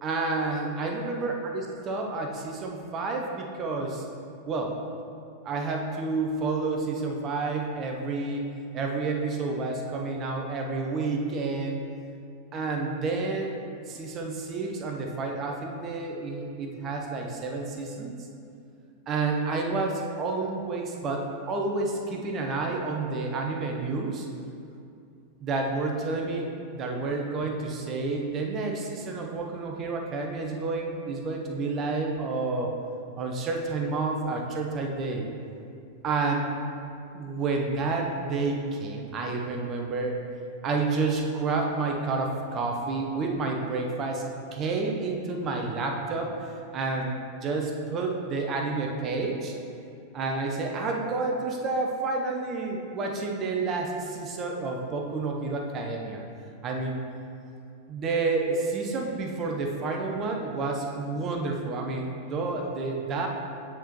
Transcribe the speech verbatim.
And I remember I stopped at season five because, well, I have to follow season five. Every every episode was coming out every weekend, and then season six and the five. I think the it, it has like seven seasons, and I was always, but always keeping an eye on the anime news that were telling me that we're going to say the next season of Boku no Hero Academia is going is going to be live uh, on certain month or certain day. And when that day came, I remember I just grabbed my cup of coffee with my breakfast, came into my laptop, and just put the anime page. And I said, I'm going to start finally watching the last season of Boku no Hero Academia. I mean, the season before the final one was wonderful. I mean, though the that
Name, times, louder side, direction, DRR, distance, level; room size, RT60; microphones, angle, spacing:
voice 1, 0.0-4.0 4.5-4.8 5.4-8.4 8.7-11.8 12.5-18.1 19.1-24.3 25.4-32.7 33.2-35.3 36.0-36.5 37.1-40.2 40.6-44.2 44.5-46.4 46.7-49.5 50.1-56.2 56.6-57.0 57.9-63.3, right 3 dB, 30° right, 1 dB, 0.8 m, -30 dB
8.8 x 4.6 x 3.0 m, 2.5 s
figure-of-eight pair, 90°, 0 cm